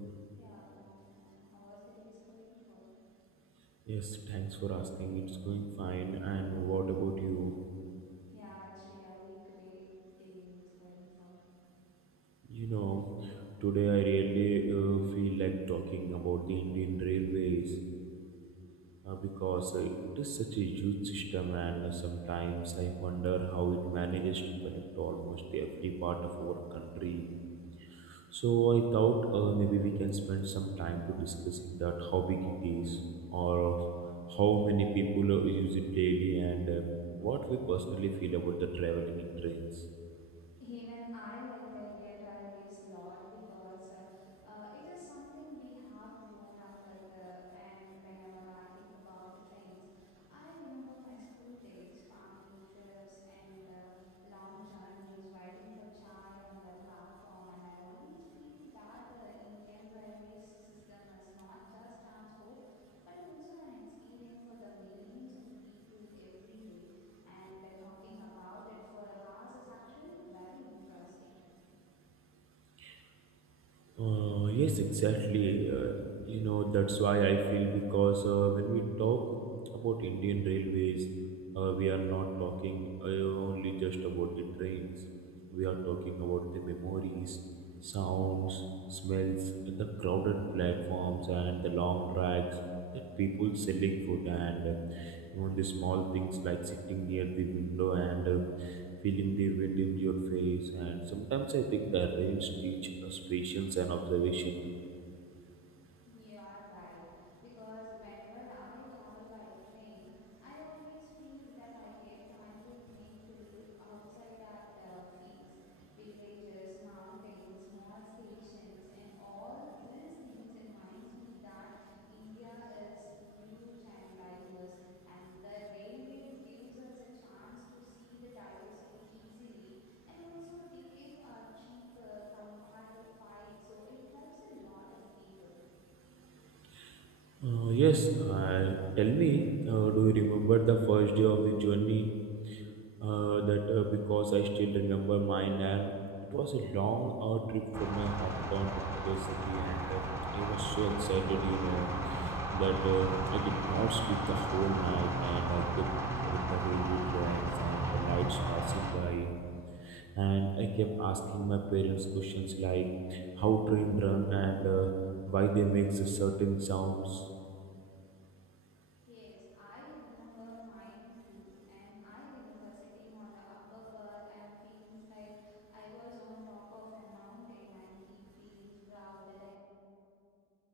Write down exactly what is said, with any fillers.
Yes, thanks for asking. It's going fine. And what about you? You know, today I really uh, feel like talking about the Indian Railways uh, because uh, it is such a huge system, and sometimes I wonder how it manages to connect almost every part of our country. So I thought uh, maybe we can spend some time to discussing that how big it is, or how many people uh, use it daily, and uh, what we personally feel about the traveling in trains. Uh, yes, exactly. Uh, you know, that's why I feel because uh, when we talk about Indian Railways, uh, we are not talking uh, only just about the trains. We are talking about the memories, sounds, smells, the crowded platforms, and the long tracks that people selling food, and uh, even the small things like sitting near the window and uh, feeling the wind in your face. And sometimes I think the rains teach us patience and observation. You are right, because whenever I travel by train, I always feel that I get time to think to look outside at uh, fields, villages, mountains, small stations, and all these things reminds me that India is huge and diverse, and the railways gives us a chance to see the diversity easily, and also tickets are cheaper compared to flights, so it helps a lot of people. Uh, yes, uh, tell me, uh, do you remember the first day of the journey? Uh, that uh, because I still remember mine, and it was a long uh, trip from my hometown to bigger city, and uh, I was so excited, you know, that uh, I did not sleep the whole night, and I kept hearing the railway tracks and the lights passing by, and I kept asking my parents questions like how train run and uh, why they make certain sounds. Yes, I remember mine too, and I remember sitting on the upper berth and feeling like I was on top of a mountain and keep feeling proud that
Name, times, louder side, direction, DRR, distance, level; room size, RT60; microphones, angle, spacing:
voice 1, 0.4-2.9 8.3-11.4 40.0-40.3 40.6-71.3 105.9-135.6 169.1-179.6, left 1 dB, 55° left, -6 dB, 1.6 m, -51 dB
voice 2, 3.9-7.5 12.5-13.3 13.6-17.8 19.0-27.3 27.9-33.0 33.3-33.7 34.3-36.8 37.2-39.8 72.8-73.0 74.0-76.0 76.3-79.2 79.7-81.1 81.5-84.9 85.5-87.4 87.8-88.6 88.9-89.4 89.7-92.6 93.2-102.8 103.0-104.7 136.7-137.0 137.4-142.1 142.4-142.6 143.0-146.0 146.3-150.0 150.3-159.3 159.8-164.9 165.3-167.3, right 6 dB, 35° right, 6 dB, 0.5 m, -32 dB
sound 1, 147.7-159.0, right 1 dB, 5° right, 0.8 m, -36 dB
9.6 x 3.6 x 5.3 m, 2.5 s
supercardioid pair, 85°, 36 cm